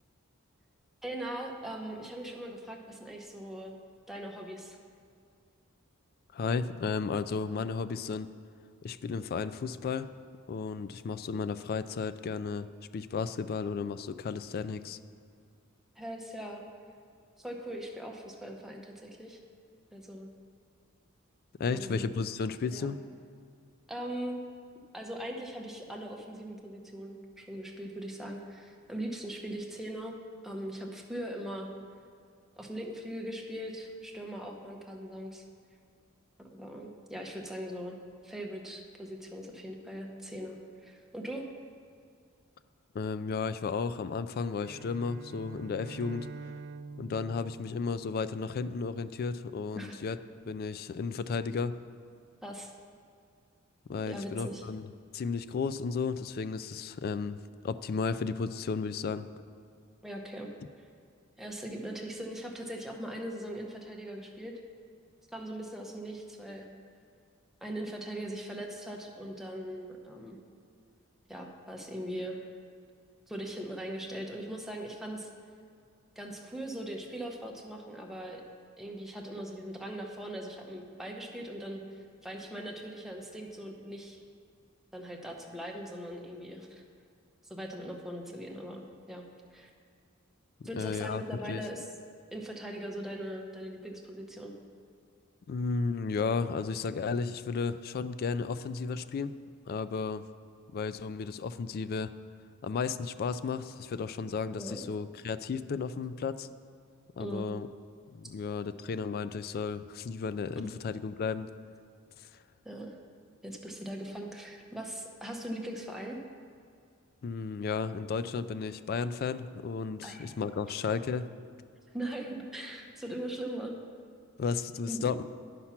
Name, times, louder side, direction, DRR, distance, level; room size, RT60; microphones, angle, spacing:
voice 1, 1.0-3.7 4.1-4.8 16.0-16.6 17.4-19.4 19.9-20.3 21.6-22.0 22.7-22.9 23.9-24.4 24.9-30.2 30.4-31.7 32.6-35.4 36.4-38.0 38.2-41.5 49.7-50.0 52.4-52.7 54.1-54.6 60.0-60.9 61.4-64.6 65.3-66.7 67.6-70.4 71.3-72.4 73.3-75.3 76.2-78.4 78.8-84.2 84.9-86.8 87.4-89.7 90.6-91.9 92.3-94.6 104.6-104.9 107.2-107.5 110.6-110.7 112.6-113.0 113.4-116.2 120.0-120.3 121.9-123.8 124.9-125.1, right 1 dB, ahead, 0 dB, 0.8 m, -40 dB
voice 2, 6.3-8.3 8.8-10.1 10.5-12.7 12.9-15.0 21.6-23.0 42.9-46.3 47.0-50.2 50.5-51.8 53.9-57.4 57.6-59.3 90.7-91.2 91.5-91.6 95.5-99.4 99.7-100.2 100.7-102.1 102.6-106.5 107.2-107.7 108.1-111.5 112.2-112.3 117.2-121.3 124.4-125.2, left 5 dB, 45° left, 14 dB, 0.3 m, -33 dB
Bowed string instrument, 44.5-48.8, right 4 dB, 50° right, 0.3 m, -46 dB
9.6 x 5.9 x 5.8 m, 2.3 s
head